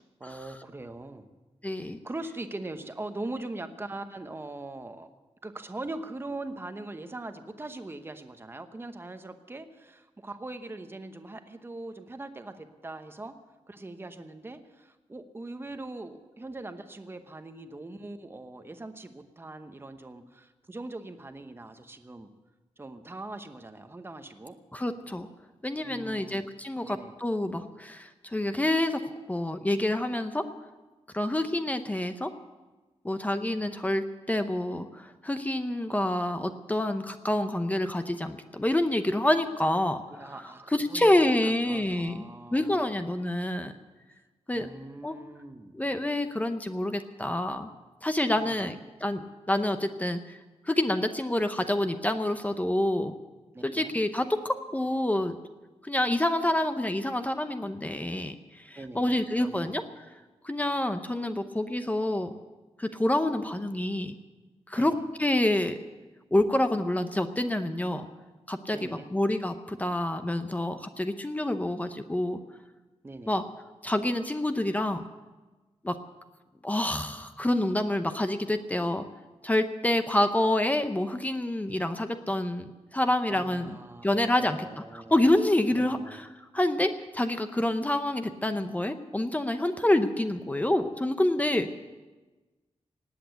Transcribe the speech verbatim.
어 그래요? 네. 그럴 수도 있겠네요 진짜. 어 너무 좀 약간 어 그러니까 전혀 그런 반응을 예상하지 못하시고 얘기하신 거잖아요. 그냥 자연스럽게 뭐 "과거 얘기를 이제는 좀 하 해도 좀 편할 때가 됐다." 해서 그래서 얘기하셨는데 어 의외로 현재 남자친구의 반응이 너무 어 예상치 못한 이런 좀 부정적인 반응이 나와서 지금 좀 당황하신 거잖아요, 황당하시고. 그렇죠. 왜냐면은 이제 음 그 친구가 네. 또 막 저희가 계속 뭐 얘기를 하면서 그런 흑인에 대해서 뭐 자기는 절대 뭐 "흑인과 어떠한 가까운 관계를 가지지 않겠다." 막 이런 얘기를 하니까 야 아 그런 얘기까지. 도대체 왜 아. 그러냐 너는. 그 어 음. 왜 왜 그런지 모르겠다. 사실 나는 난 나는 어쨌든 흑인 남자친구를 가져본 입장으로서도 네네. 솔직히 다 똑같고 그냥 이상한 사람은 그냥 이상한 사람인 건데 막 어제 네네. 그랬거든요. 그냥 저는 뭐 거기서 그 돌아오는 반응이 네. 그렇게 올 거라고는 몰랐는데 진짜 어땠냐면요. 갑자기 막 네네. 머리가 아프다면서 갑자기 충격을 먹어 가지고 네네. 막 자기는 친구들이랑 막 아 그런 농담을 막 가지기도 했대요. "절대 과거에 뭐 흑인이랑 사귀었던 사람이랑은 아. 연애를 하지 않겠다." 막 이런 어 얘기를 하 네네. 하는데 자기가 그런 상황이 됐다는 거에 엄청난 현타를 느끼는 거예요. 저는 근데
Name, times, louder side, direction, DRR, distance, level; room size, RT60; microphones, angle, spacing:
voice 1, 0.2-1.3 2.0-5.1 5.4-13.3 13.7-22.3 22.8-24.6 25.8-26.5 26.8-27.2 40.1-43.1 44.5-45.7 48.4-48.8 53.5-53.9 58.7-59.8 64.8-65.0 68.7-69.1 73.0-73.4 83.3-85.3 85.7-86.2, right 2 dB, 20° right, 8 dB, 1.0 m, -41 dB
voice 2, 1.6-2.0 24.7-25.3 25.6-29.0 29.3-30.4 31.1-32.3 33.0-40.3 40.7-43.7 44.5-44.7 45.0-45.1 45.7-47.7 48.0-48.8 49.0-50.4 50.7-53.1 53.6-55.3 55.8-60.0 60.4-62.3 62.8-64.2 64.7-64.9 65.2-65.8 66.3-68.1 68.5-72.4 73.3-73.4 73.8-75.0 75.8-76.0 76.6-79.0 79.4-83.8 84.0-86.3 86.5-91.7, left 1 dB, 15° left, 8 dB, 0.7 m, -27 dB
18.5 x 8.6 x 8.1 m, 1.2 s
wide cardioid pair, 150°, 11 cm